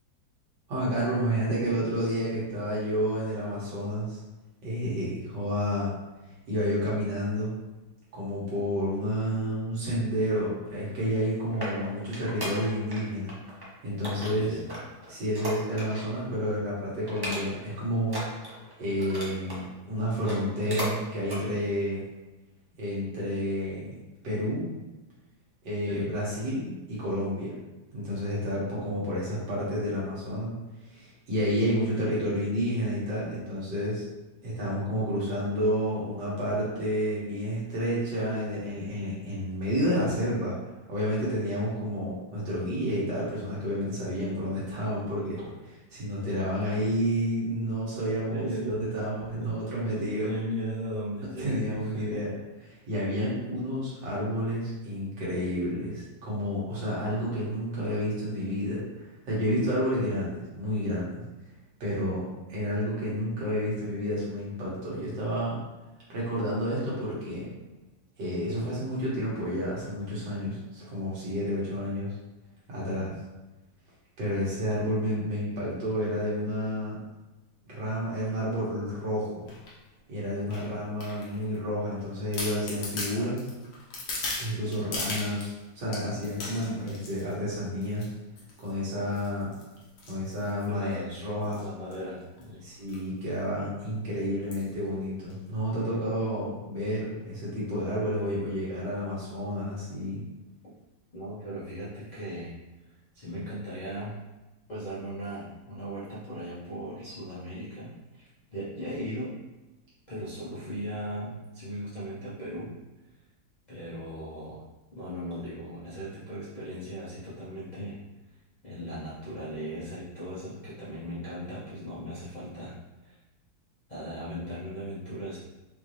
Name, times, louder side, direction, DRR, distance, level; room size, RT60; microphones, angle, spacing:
voice 1, 0.7-4.2 4.6-5.9 6.5-7.5 8.1-13.4 13.8-14.5 15.1-18.2 18.8-22.0 22.8-23.9 24.2-24.7 25.6-27.5 27.9-30.5 30.9-34.0 34.4-40.6 40.9-45.4 45.9-50.3 51.4-52.3 52.9-58.8 59.3-61.2 61.8-65.6 66.1-67.5 68.2-72.1 72.7-73.1 74.2-77.0 77.7-79.5 80.1-83.4 84.4-88.1 88.6-89.5 90.1-91.6 92.6-100.2, equal, 70° right, -7 dB, 2.1 m, -30 dB
sound 1, 11.3-13.0 13.3-13.7 14.0-16.2 16.5-16.7 17.1-17.7 18.0-19.6 20.1-21.0 21.2-21.4 21.9-22.0, equal, 35° right, 0.3 m, -37 dB
voice 2, 14.3-14.7 25.9-26.1 48.3-49.6 49.9-52.3 72.8-73.1 80.4-80.7 90.7-92.7 101.1-102.5 103.1-104.2 104.7-109.4 110.1-112.7 113.7-114.6 114.9-118.0 118.6-123.2 123.9-125.4, equal, 40° left, -11 dB, 0.6 m, -38 dB
sound 2, 79.5-79.7 80.5-81.6 82.0-82.1 82.3-85.5 85.9-87.3 87.8-88.1 88.4-88.7 89.1-90.9 91.4-91.7 91.9-92.0 92.2-92.4 92.9-93.1 93.4-93.5 94.5-94.7 95.3-95.4, left 2 dB, 80° left, 1.6 m, -38 dB
5.0 x 2.6 x 3.2 m, 1.1 s
omnidirectional pair, 2.0 m